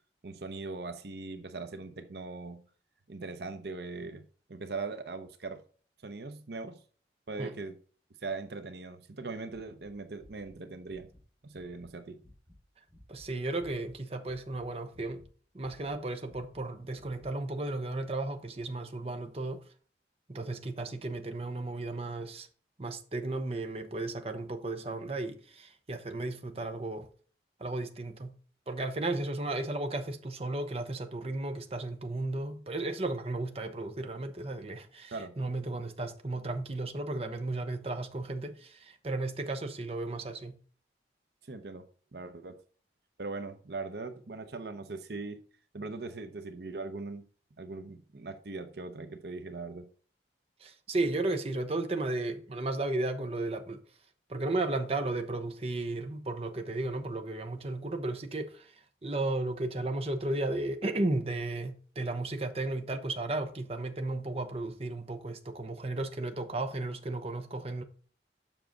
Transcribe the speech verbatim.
un sonido así, empezar a hacer un techno interesante, güey, empezar a, a buscar sonidos nuevos, puede Mm. que sea entretenido. Siento que a mí me, entre- me, me entretendría, no sé, no sé a ti. Pues sí, yo creo que quizá puede ser una buena opción. Más que nada por eso, por, por desconectarlo un poco de lo que es el trabajo, que sí es más urbano todo. Entonces quizás sí que meterme a una movida más, más techno me, me puede sacar un poco de esa onda y, y hacerme disfrutar algo, algo distinto. Porque al final es eso, es, una- es algo que haces tú solo, que lo haces a tu ritmo, que estás en tu mundo. Pero es, es lo que más me gusta de producir realmente, ¿sabes? Que Claro. normalmente cuando estás como tranquilo solo, porque también muchas veces trabajas con gente, pero en este caso sí lo veo más así. Sí, entiendo, la verdad. Pero bueno, la verdad, buena charla. No sé si de pronto te, si- te sirvió algún, alguna actividad que otra que te dije, la verdad. Sí, yo creo que sí, sobre todo el tema de, bueno, me has dado idea con lo de la... Porque no me había planteado lo de producir, por lo que te digo, ¿no? Por lo que veo mucho en el curro, pero sí que lo, lo que charlamos el otro día de, de, de la música techno y tal, pues ahora quizás meterme un poco a producir un poco esto, como géneros que no he tocado, géneros que no conozco, géneros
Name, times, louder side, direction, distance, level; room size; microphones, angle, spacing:
voice 1, 0.2-2.7 3.1-5.6 6.0-6.8 7.3-7.8 8.2-11.1 11.4-12.2 35.1-35.4 41.4-42.6 43.2-45.4 45.7-47.3 47.6-49.9, right 3 dB, 70° right, 0.8 m, -40 dB
sound 1, 9.5-11.9 12.2-12.6 12.9-14.0 14.2-15.3 15.6-17.4, left 1 dB, 5° right, 2.0 m, -57 dB
voice 2, 13.1-15.2 15.5-19.6 20.3-22.5 22.8-27.1 27.6-28.4 28.7-40.5 50.6-53.8 54.3-58.7 59.0-67.8, right 2 dB, 35° right, 0.8 m, -34 dB
7.4 x 5.9 x 3.8 m
head